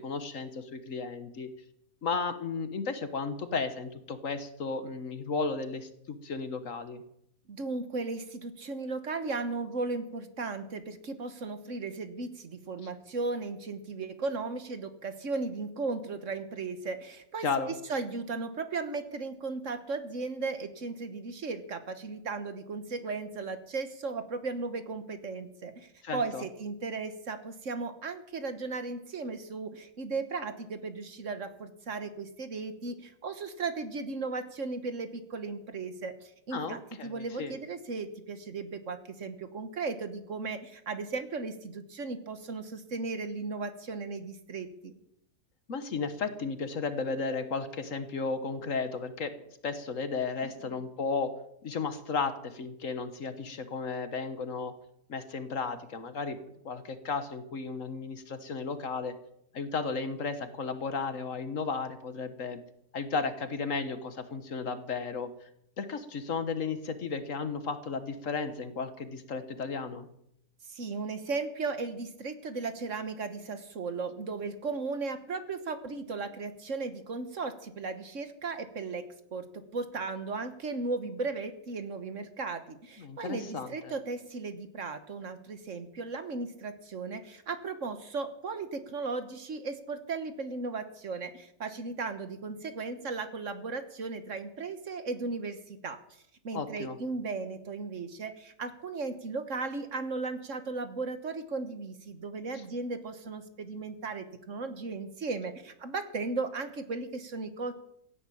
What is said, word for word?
conoscenza sui clienti. Ma, mhmm, invece quanto pesa in tutto questo, mhmm, il ruolo delle istituzioni locali? Dunque, le istituzioni locali hanno un ruolo importante perché possono offrire servizi di formazione, incentivi economici ed occasioni di incontro tra imprese. Poi Chiaro? spesso aiutano proprio a mettere in contatto aziende e centri di ricerca, facilitando di conseguenza l'accesso a proprio a nuove competenze. Poi, Certo. se ti interessa, possiamo anche ragionare insieme su idee pratiche per riuscire a rafforzare queste reti o su strategie di innovazioni per le piccole imprese. Ah, Infatti ti okay, volevo sì. chiedere se ti piacerebbe qualche esempio concreto di come, ad esempio, le istituzioni possono sostenere l'innovazione nei distretti. Ma sì, in effetti mi piacerebbe vedere qualche esempio concreto, perché spesso le idee restano un po', diciamo, astratte finché non si capisce come vengono messe in pratica. Magari qualche caso in cui un'amministrazione locale ha aiutato le imprese a collaborare o a innovare potrebbe aiutare a capire meglio cosa funziona davvero. Per caso ci sono delle iniziative che hanno fatto la differenza in qualche distretto italiano? Sì, un esempio è il distretto della ceramica di Sassuolo, dove il comune ha proprio favorito la creazione di consorzi per la ricerca e per l'export, portando anche nuovi brevetti e nuovi mercati. Ah, Poi nel interessante. distretto tessile di Prato, un altro esempio, l'amministrazione ha proposto poli tecnologici e sportelli per l'innovazione, facilitando di conseguenza la collaborazione tra imprese ed università. Mentre Ottimo. in Veneto, invece, alcuni enti locali hanno lanciato laboratori condivisi dove le aziende possono sperimentare tecnologie insieme, abbattendo anche quelli che sono i costi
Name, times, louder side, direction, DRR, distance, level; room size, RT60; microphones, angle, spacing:
voice 1, 0.0-1.5 2.0-7.0 12.8-12.9 17.4-17.7 26.0-26.4 36.5-37.5 45.7-49.3 49.6-51.3 51.6-54.7 55.1-56.4 56.6-59.1 59.5-62.6 62.9-65.5 65.8-70.1 83.0-83.9 96.5-97.0 102.5-102.6, left 4 dB, 60° left, 10 dB, 1.6 m, -34 dB
voice 2, 7.5-17.5 17.9-44.9 50.4-50.7 70.7-96.0 96.4-107.7, right 3 dB, 55° right, 10 dB, 1.6 m, -36 dB
16.0 x 9.8 x 8.6 m, 0.76 s
omnidirectional pair, 1.6 m